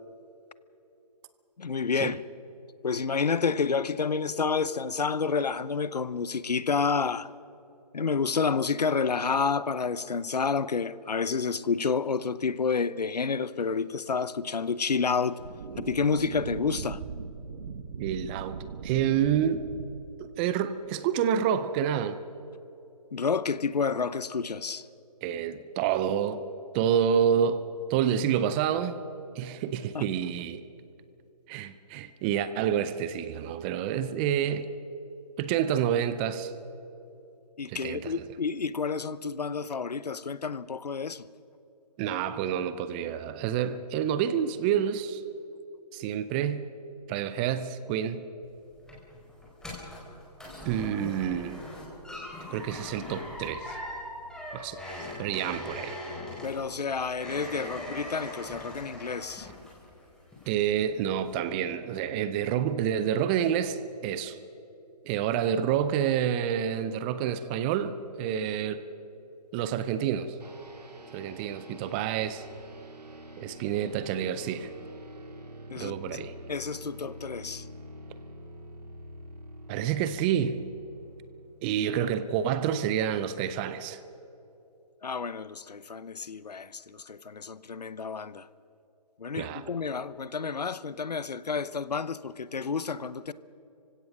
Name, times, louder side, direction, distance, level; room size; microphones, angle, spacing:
voice 1, 1.6-2.2 2.8-7.3 7.9-15.4 15.8-17.0 23.1-24.9 29.9-30.1 37.6-41.3 56.4-59.5 75.7-77.7 85.0-88.5 89.2-93.3, left 5 dB, 75° left, 0.9 m, -29 dB
sound 1, 15.4-20.4, right 5 dB, 45° right, 1.5 m, -39 dB
voice 2, 18.0-19.6 20.2-22.2 25.2-26.4 26.7-27.6 27.9-29.0 29.4-30.6 31.5-34.7 35.4-36.5 37.8-38.0 42.0-45.2 45.9-46.6 47.1-48.2 50.6-51.6 52.5-53.8 54.5-54.8 55.2-56.0 60.5-64.4 65.1-68.8 69.5-70.3 71.1-72.4 73.4-74.7 75.8-76.3 79.7-80.6 81.6-84.0 89.3-89.6, right 9 dB, 15° right, 0.5 m, -28 dB
sound 2, 48.4-60.0 60.3-60.8 61.2-61.3, left 1 dB, 5° left, 4.2 m, -41 dB
sound 3, 70.4-82.6, right 1 dB, 75° right, 3.3 m, -46 dB
27.0 x 16.5 x 6.5 m
figure-of-eight pair, 145°, 21 cm